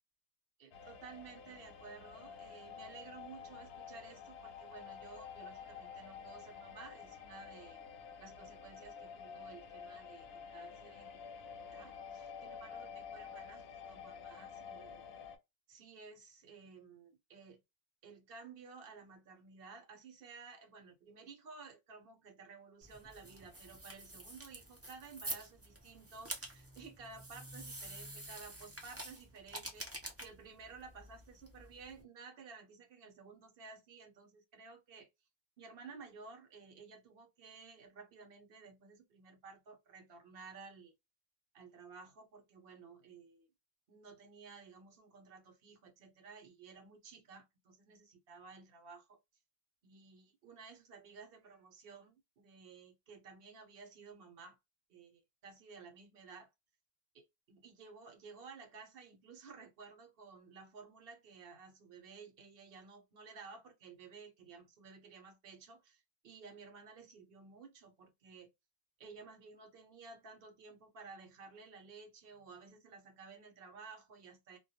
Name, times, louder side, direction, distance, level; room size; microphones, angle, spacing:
voice 1, 0.6-7.8 8.2-11.2 11.7-15.1 15.7-17.6 18.0-29.9 30.2-35.1 35.6-40.9 41.5-43.5 43.9-49.2 49.8-54.6 54.9-56.5 57.1-68.5 69.0-74.6, right 4 dB, 65° right, 0.9 m, -54 dB
sound 1, 0.7-15.4, left 6 dB, 75° left, 0.8 m, -50 dB
sound 2, 22.8-32.0, right 1 dB, 20° right, 0.5 m, -48 dB
2.2 x 2.2 x 2.7 m
omnidirectional pair, 1.1 m